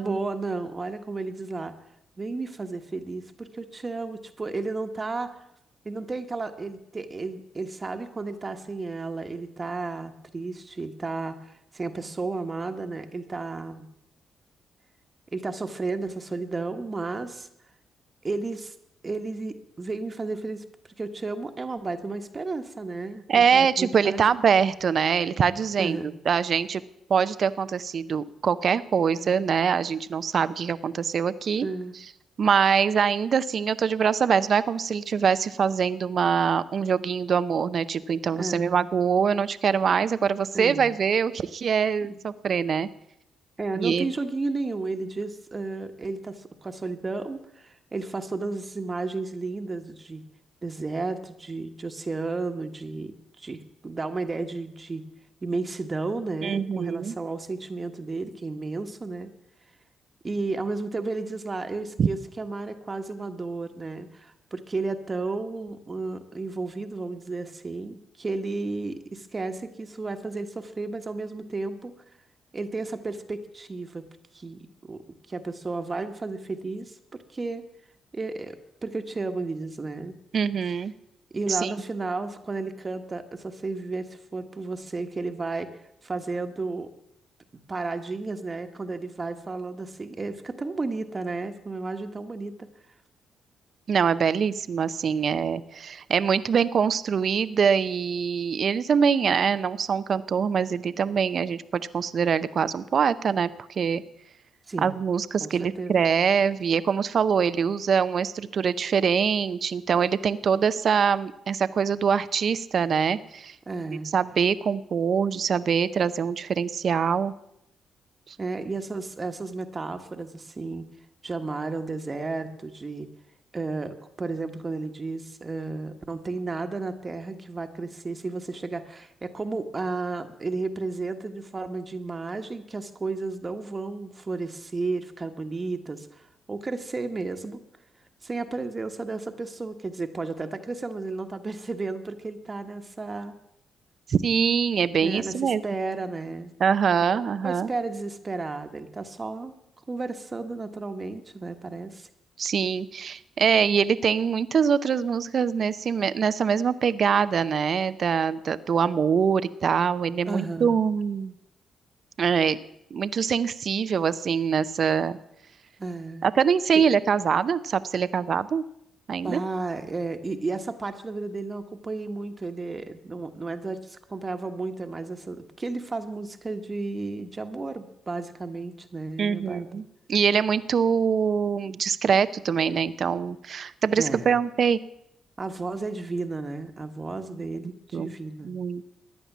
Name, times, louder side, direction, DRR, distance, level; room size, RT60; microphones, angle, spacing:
voice 1, 0.0-1.7 2.2-5.3 5.8-13.9 15.3-17.5 18.2-18.7 19.0-20.6 21.0-24.2 25.8-26.1 29.1-29.3 31.6-31.9 38.3-38.8 40.5-40.9 43.6-50.2 50.6-55.0 55.4-59.3 60.2-71.9 72.5-74.0 74.3-75.0 75.3-77.6 78.1-80.1 81.3-86.9 87.7-92.7 104.7-104.9 105.4-105.9 113.7-114.1 118.4-120.9 121.2-123.1 123.5-137.6 138.2-143.3 145.0-146.5 147.4-149.5 149.9-152.1 160.2-160.8 165.8-166.3 166.7-166.8 169.2-179.7 184.0-184.3 185.4-188.5, right 3 dB, 35° right, 6 dB, 1.3 m, -33 dB
voice 2, 23.3-26.8 27.1-31.7 32.4-42.9 43.8-44.1 56.4-57.2 62.0-62.1 80.3-80.9 81.5-81.7 93.9-103.5 103.8-104.0 104.8-113.5 114.1-117.3 118.3-118.4 144.1-145.6 146.6-147.7 152.4-161.3 162.2-162.6 162.9-165.2 166.2-168.6 169.1-169.4 179.2-184.8 187.9-188.1 188.4-188.9, right 6 dB, 55° right, 15 dB, 0.6 m, -24 dB
14.5 x 10.0 x 7.3 m, 0.79 s
cardioid pair, 70°, 0 cm